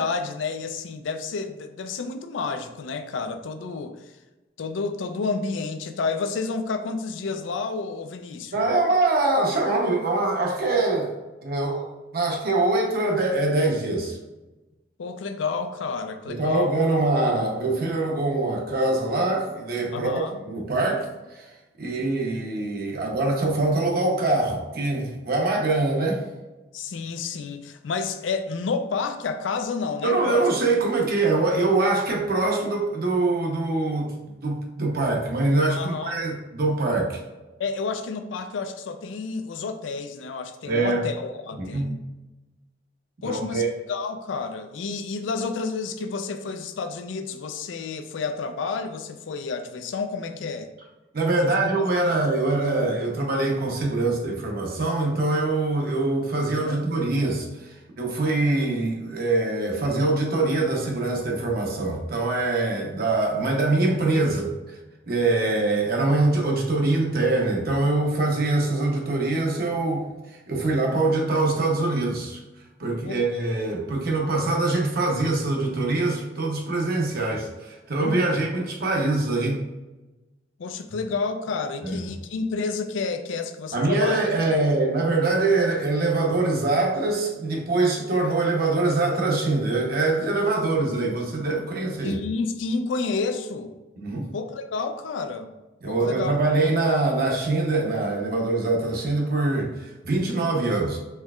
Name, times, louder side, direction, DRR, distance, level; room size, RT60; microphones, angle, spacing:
voice 1, 0.0-4.0 4.6-8.7 15.0-16.7 19.9-20.4 26.7-30.5 35.8-36.1 37.6-42.0 43.2-50.7 51.5-52.2 56.7-56.8 73.0-73.2 78.0-78.4 80.6-84.3 90.6-90.7 92.0-93.7 94.3-95.5 95.9-96.3, left 4 dB, 80° left, 8 dB, 0.4 m, -30 dB
voice 2, 8.5-11.1 11.4-11.9 12.1-14.2 16.3-21.5 21.8-26.2 30.0-37.2 40.7-41.0 41.6-41.9 43.2-43.7 51.1-64.8 65.1-72.4 72.8-79.6 81.8-82.0 83.7-92.2 94.0-94.3 95.8-101.0, right 2 dB, 55° right, 0 dB, 0.8 m, -24 dB
4.4 x 3.2 x 2.4 m, 1.1 s
head